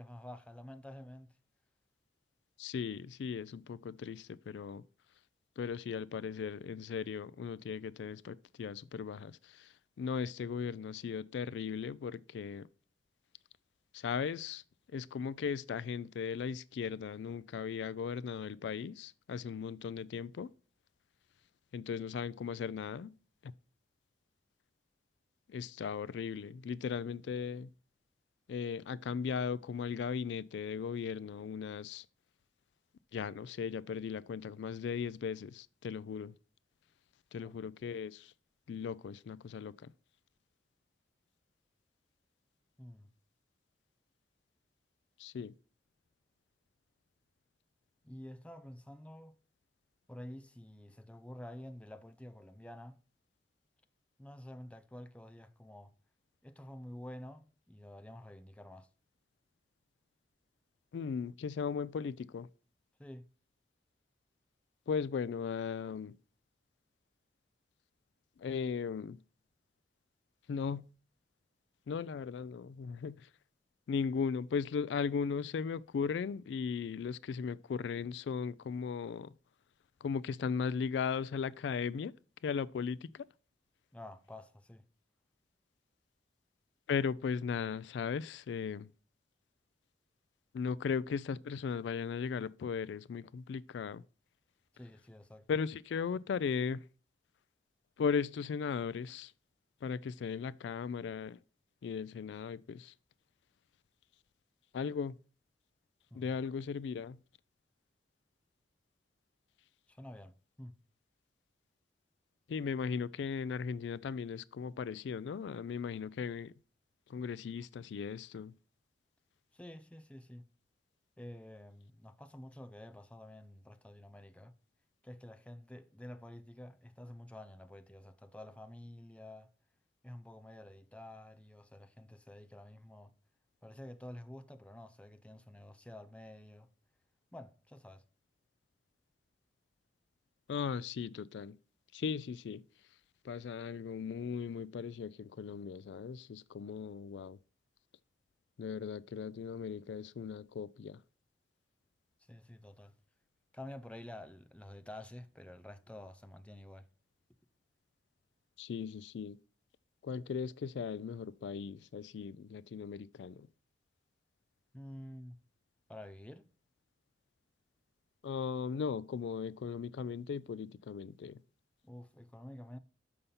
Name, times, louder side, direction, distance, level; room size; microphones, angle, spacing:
voice 1, 0.0-1.4 37.4-37.5 42.8-43.1 48.0-49.4 50.1-53.0 54.2-55.9 56.4-58.9 63.0-63.3 83.9-84.8 94.7-95.5 106.1-106.3 109.9-110.8 119.5-120.5 121.2-124.6 125.0-129.5 130.0-133.1 133.6-136.7 137.3-138.0 152.3-152.9 153.5-156.9 164.7-165.4 165.9-166.5 171.8-172.8, left 1 dB, 5° left, 0.4 m, -50 dB
voice 2, 2.6-4.8 5.6-12.7 13.9-14.6 14.9-20.5 21.7-23.1 23.4-23.5 25.5-27.7 28.5-32.0 33.1-36.3 37.3-38.3 38.7-39.9 45.2-45.5 60.9-62.5 64.9-66.1 68.4-69.2 70.5-70.9 71.9-73.3 73.9-79.3 80.0-82.1 82.4-83.3 86.9-88.9 90.5-94.0 95.5-96.8 98.0-99.3 99.8-101.4 101.8-102.9 104.7-105.2 106.1-107.2 112.5-116.5 117.1-118.5 140.5-141.6 141.9-142.6 143.2-147.4 148.6-151.0 158.6-159.4 160.0-163.5 168.2-171.4, left 6 dB, 75° left, 0.3 m, -37 dB
6.8 x 5.6 x 5.4 m
head